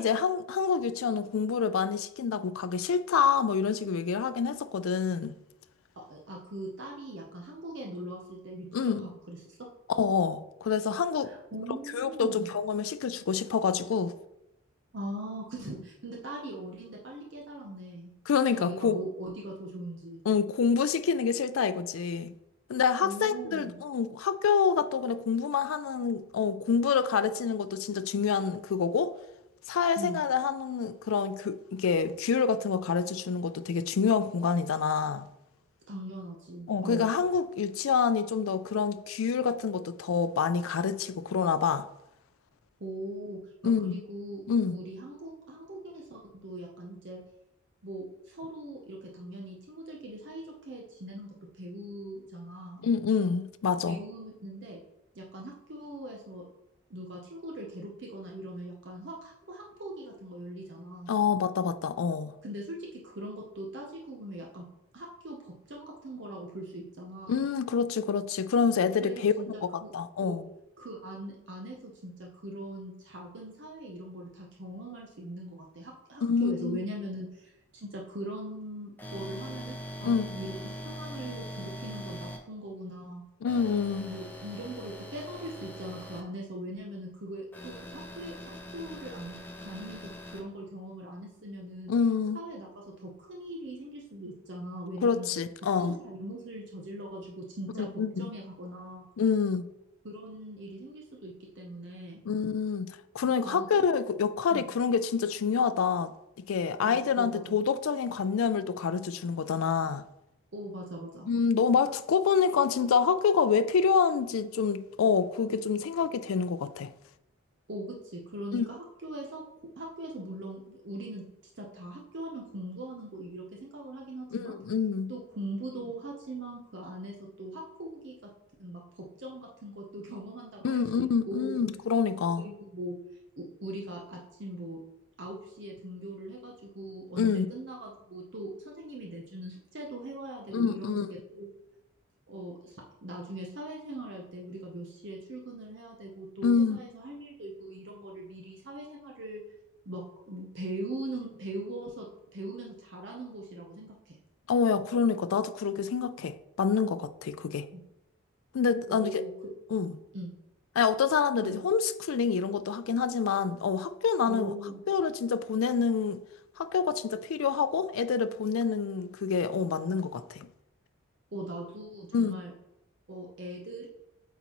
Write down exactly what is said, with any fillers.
이제 한, 한국 유치원은 공부를 많이 시킨다고 가기 싫다 뭐 이런 식으로 얘기를 하긴 했었거든. 아, 아, 그 딸이 약간 한국에 놀러 왔을 때 유치원 응. 가고 그랬었어? 어, 어. 그래서 한국으로 교육도 좀 오. 경험을 시켜주고 싶어가지고. 아, 근데, 근데 딸이 어린데 빨리 깨달았네. 그러니까 자기가 고, 뭐 어디가 더 좋은지. 응, 공부시키는 게 싫다 이거지. 근데 학생들, 오. 응, 학교가 또 그래 공부만 하는, 어, 공부를 가르치는 것도 진짜 중요한 그거고, 사회생활을 음. 하는 그런 교, 이게 규율 같은 거 가르쳐 주는 것도 되게 중요한 공간이잖아. 당연하지. 어, 그러니까 어. 한국 유치원이 좀 더 그런 규율 같은 것도 더 많이 가르치고 그러나 봐. 오, 야, 응, 그리고 응, 우리 한국, 한국에서도 약간 이제 뭐 서로 이렇게 당연히 친구들끼리 사이좋게 지내는 것도 배우잖아. 응, 응, 맞아. 배우는데 약간 학교에서 누가 친구를 괴롭히거나 이러면 약간 확, 학- 학폭위 같은 거 열리잖아. 어, 맞다, 맞다, 어. 근데 솔직히 그런 것도 따지고 보면 약간 학교 법정 같은 거라고 볼 수 있잖아. 음, 그렇지, 그렇지. 그러면서 애들이 그래서 배우는 진짜 것 그, 같다. 어, 어, 그 안, 안에서 진짜 그런 작은 사회 이런 거를 다 경험할 수 있는 것 같아. 학, 학교에서. 음, 왜냐면은 진짜 그런 거를 하면은, 아, 음, 이렇게 사람을 괴롭히는 건 나쁜 거구나. 음, 뭐, 이런 거를 다 깨달을 수 있잖아. 그 안에서. 왜냐면은 그게, 그 학교에, 학교를 안, 다니면서 그런 걸 경험을 안 했으면은 음, 사회 나가서 더 큰 일이 생길 수도 있잖아. 왜냐면은 그렇지, 뭐 큰 어, 잘못을 저질러가지고 진짜 음, 음, 법정에 가거나 음, 그런 일이 생길 수도 있기 때문에 음. 그러니까 나는 학, 학교의 그 역할이 음, 그런 게 진짜 중요하다. 이게 어, 어, 아이들한테 맞아. 도덕적인 관념을 또 가르쳐 주는 거잖아. 어, 맞아, 맞아. 음, 너 말 듣고 보니까 진짜 학교가 왜 필요한지 좀, 어, 그게 좀 생각이 되는 것 같아. 어, 그치. 그러니까 음, 학교에서, 학교에서 물론 우리는 진짜 다 학교 하면 공부하는 거 이렇게 생각을 하긴 음, 하지만 음. 또 공부도 하지만 그 안에서 또 학폭위 같은 막 법정 같은 것도 경험한다고 할 수 음, 음, 음, 있고 그러니까. 그리고 뭐 우- 우리가 아침 뭐 아홉 시에 등교를 해가지고 언제 음, 끝나가지고 또 선생님이 내주는 숙제도 해와야 되고 음, 이런 게 음, 또 어, 사- 나중에 사회생활 할 때 우리가 몇 시에 출근을 해야 되고 또 음, 회사에서 할 일도 있고 이런 거를 미리 사회생활을 막 배우는 배워서 배우면서 잘하는 곳이라고 생각해. 어, 야, 그러니까. 나도 그렇게 생각해. 맞는 것 같아, 그게. 근데 나는 이게, 어, 그, 음. 응. 아니, 어떤 사람들은 이제 홈스쿨링 이런 것도 하긴 하지만, 어, 학교 나는 오, 학교를 진짜 보내는, 학교가 진짜 필요하고 애들을 보내는 그게, 어, 맞는 것 같아. 어, 나도 음, 정말 어, 애들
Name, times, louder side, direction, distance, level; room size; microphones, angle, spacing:
voice 1, 0.0-5.4 8.7-9.1 9.9-11.3 11.9-14.1 18.3-19.0 20.3-22.3 22.7-29.1 29.7-35.3 36.7-41.9 43.6-44.0 44.5-44.7 52.8-54.0 61.1-62.3 67.3-69.3 69.9-70.4 76.2-76.8 80.0-80.4 83.4-84.1 91.9-92.4 95.0-95.9 98.0-98.2 99.2-99.7 102.3-106.1 106.5-110.0 111.3-116.9 118.5-118.7 124.3-125.1 130.6-132.4 137.2-137.5 140.5-141.1 146.4-146.8 154.5-157.7 158.5-159.2 159.7-159.9 160.8-164.5 164.9-166.2 166.6-170.5 172.1-172.4, left 6 dB, 90° left, 0.4 m, -27 dB
voice 2, 6.0-9.6 11.2-12.5 14.9-18.1 18.5-20.2 23.0-23.7 30.0-30.2 35.9-37.1 42.8-47.2 47.8-52.9 53.9-54.8 55.1-56.5 56.9-61.2 62.4-64.7 64.9-67.5 69.0-69.9 70.2-70.4 70.8-83.2 84.1-91.9 92.3-95.3 95.7-99.1 100.0-102.3 103.4-103.8 104.5-104.6 106.8-107.6 110.5-111.3 117.7-119.4 119.8-121.2 121.5-124.5 125.1-128.1 128.6-131.6 132.4-133.0 133.4-134.8 135.2-141.5 142.3-149.4 149.9-154.2 157.7-157.8 158.9-159.5 160.1-160.3 161.4-161.6 164.3-164.8 171.3-172.5 173.1-173.9, right 1 dB, 55° right, 0.8 m, -41 dB
sound 1, 79.0-82.4 83.5-86.2 87.5-90.4, equal, 10° left, 0.6 m, -42 dB
8.2 x 4.0 x 3.0 m
head